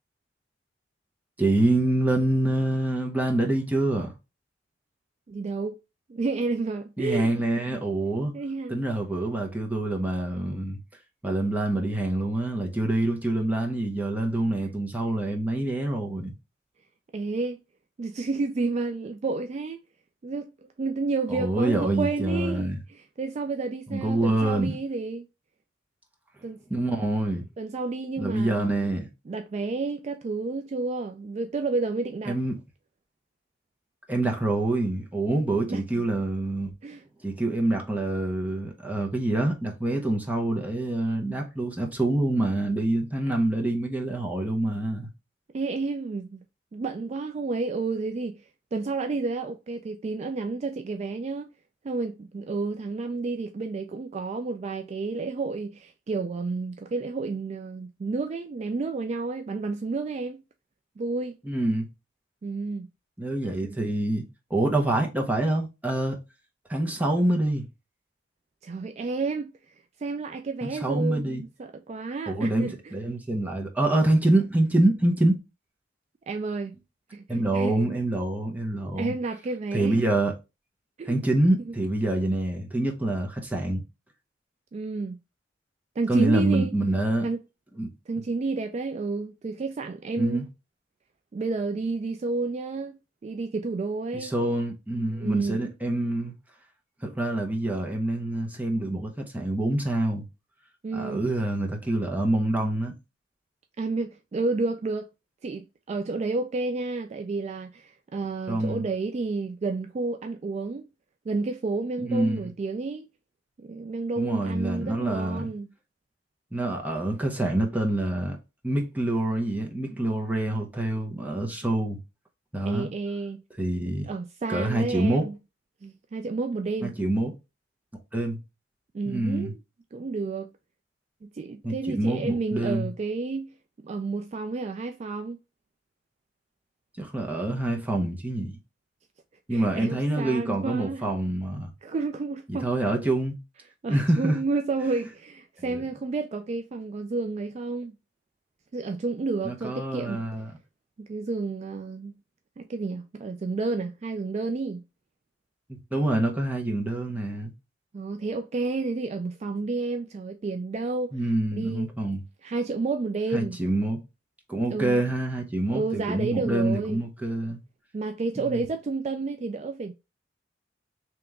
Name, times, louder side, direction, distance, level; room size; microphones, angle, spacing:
voice 1, 1.4-4.1 7.0-8.3 8.7-10.8 11.2-16.3 21.3-22.8 23.9-24.8 26.7-27.4 28.2-29.1 32.3-32.6 34.1-36.7 37.2-45.1 61.4-61.9 63.2-64.2 64.5-66.2 66.7-67.7 70.6-71.4 72.3-75.4 77.3-79.1 79.7-80.3 81.0-83.8 86.1-87.3 87.8-87.9 88.2-88.3 90.2-90.4 94.1-96.3 97.0-100.2 100.9-102.9 108.5-108.8 112.0-112.5 114.2-115.5 116.5-118.4 118.6-122.0 122.5-122.9 123.6-124.1 124.5-125.3 126.8-127.3 128.1-128.4 129.1-129.5 131.6-132.9 137.0-138.5 139.5-141.7 142.5-143.4 143.9-144.4 145.6-145.8 149.4-150.5 155.7-157.5 161.1-162.2 163.3-164.0 164.5-167.6 168.4-168.6, right 1 dB, 10° right, 0.8 m, -26 dB
voice 2, 5.3-5.7 6.1-7.3 8.3-8.7 17.1-17.6 18.0-19.8 20.2-20.5 20.8-25.3 26.4-26.6 27.6-28.9 29.3-32.4 35.7-36.1 36.8-37.0 45.5-46.4 46.7-48.4 48.7-51.5 51.8-60.4 61.0-61.4 62.4-62.9 63.6-63.8 68.6-69.7 70.0-72.9 76.3-76.7 77.1-77.2 77.5-77.9 79.0-80.0 81.0-81.2 84.7-85.2 86.0-86.8 87.2-87.4 88.1-90.4 91.3-92.9 93.2-94.3 95.2-95.6 100.8-101.2 103.8-105.1 105.4-110.9 111.3-113.1 113.6-115.7 122.7-123.4 123.9-125.4 125.8-126.9 128.9-129.5 129.9-130.5 131.2-133.5 133.8-135.4 139.5-141.1 141.8-142.7 143.8-148.0 148.7-150.2 151.0-152.1 152.6-154.8 157.9-161.2 161.5-161.9 162.4-163.6 164.7-165.0 165.7-167.0 167.9-169.9, right 3 dB, 35° right, 0.3 m, -30 dB
3.4 x 2.9 x 3.6 m
head